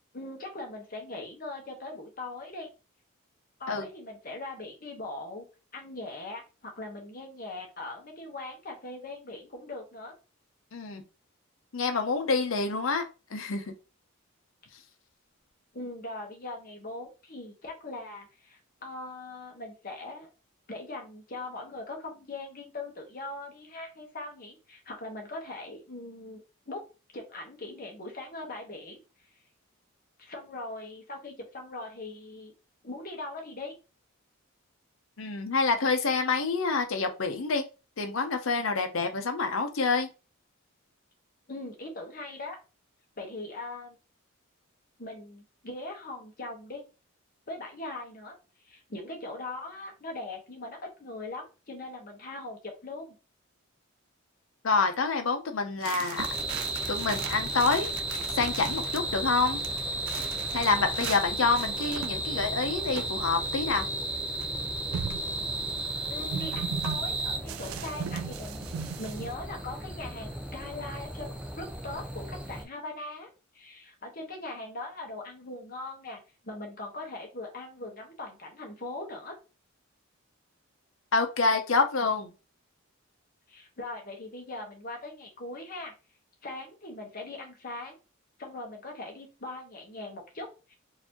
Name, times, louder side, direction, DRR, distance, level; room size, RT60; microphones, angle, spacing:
voice 1, 0.1-2.7 3.6-5.4 5.7-10.1 15.7-20.3 20.7-26.8 27.1-29.0 30.2-32.5 32.8-33.7 41.5-42.6 43.2-44.0 45.0-46.8 47.5-48.3 48.6-53.2 66.1-79.4 83.5-85.9 86.4-87.9 88.4-90.7, left 2 dB, 45° left, 1 dB, 1.0 m, -40 dB
voice 2, 10.7-11.0 11.7-13.1 13.3-13.7 35.2-37.6 38.0-40.1 54.6-56.3 56.9-57.9 58.3-59.6 60.5-63.9 81.1-82.3, left 4 dB, 70° left, 6 dB, 0.7 m, -27 dB
rummage drawers papers books, 55.8-59.0 59.3-61.2 61.6-62.5 63.0-63.2 63.4-63.5 64.4-64.5 64.9-65.3 66.3-67.0 67.5-69.3, right 7 dB, 80° right, 0.3 m, -38 dB
sound 1, 56.2-72.6, right 1 dB, 5° right, 0.4 m, -34 dB
3.9 x 2.6 x 2.9 m, 0.31 s
head